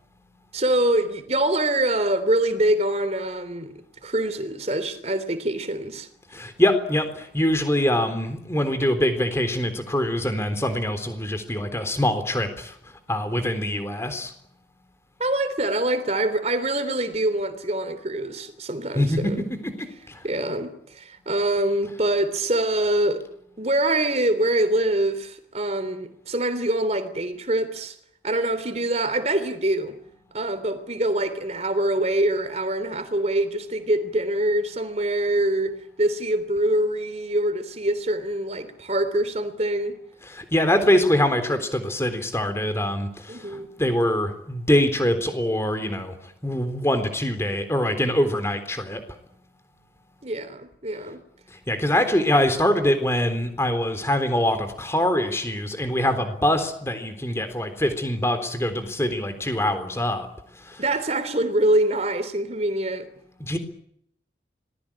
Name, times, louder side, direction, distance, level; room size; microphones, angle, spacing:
voice 1, 0.5-3.7 4.0-6.1 15.2-19.5 20.2-23.2 23.6-27.9 28.2-30.0 30.3-40.0 43.3-43.7 50.2-51.2 60.8-63.1, right 1 dB, 35° right, 3.3 m, -24 dB
voice 2, 6.3-12.7 13.1-14.3 18.9-20.2 40.2-46.2 46.4-49.0 51.7-60.3 60.6-61.0 63.4-63.6, left 1 dB, 15° left, 3.8 m, -24 dB
26.0 x 20.0 x 8.8 m
head